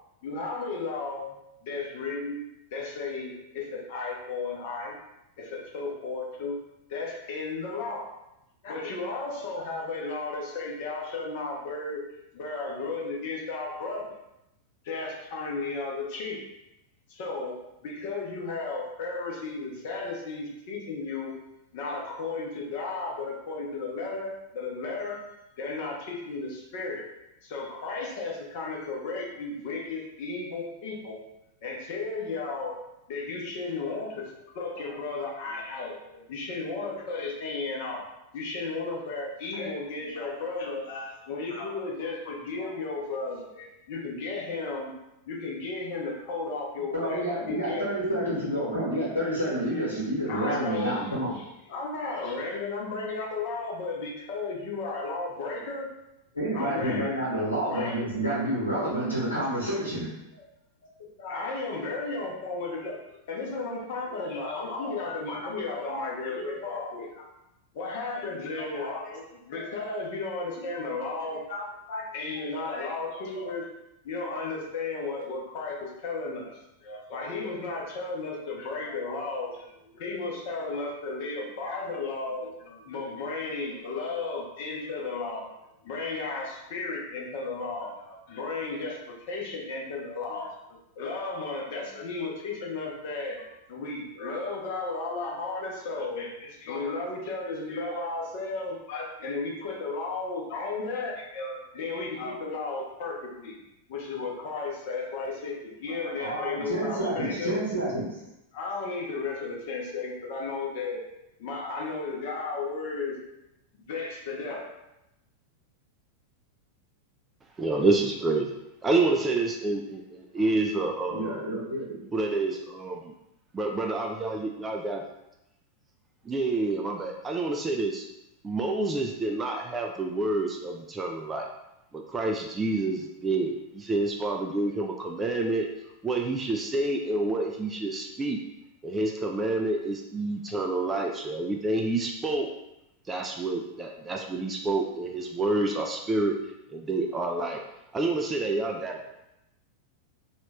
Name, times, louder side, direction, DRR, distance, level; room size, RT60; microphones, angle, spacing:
voice 1, 0.2-1.3 1.6-2.4 2.7-5.0 5.4-6.6 6.9-8.1 8.6-12.0 12.3-14.2 14.8-16.4 17.1-17.6 17.8-21.3 21.7-25.3 25.6-27.1 27.4-31.2 31.6-32.7 33.1-38.0 38.3-44.9 45.3-47.8 50.3-51.1 51.7-55.9 56.5-57.1 57.7-58.0 60.4-60.5 61.0-67.3 67.7-73.7 74.0-85.5 85.8-103.6 103.9-107.6 108.5-111.0 111.4-113.2 113.7-114.7, left 3 dB, 50° left, -2 dB, 0.7 m, -34 dB
voice 2, 46.9-51.4 56.3-60.1 106.2-108.1 120.4-120.5 121.1-122.0, right 1 dB, 75° left, -8 dB, 1.2 m, -29 dB
voice 3, 117.6-118.5 118.8-121.4 122.1-123.1 123.5-125.0 126.3-128.1 128.4-131.5 131.9-135.7 136.0-138.4 138.8-142.5 143.1-146.4 146.7-147.6 147.9-149.0, right 2 dB, 15° right, 1 dB, 0.3 m, -28 dB
3.0 x 2.3 x 3.3 m, 0.88 s
figure-of-eight pair, 90°, 0 cm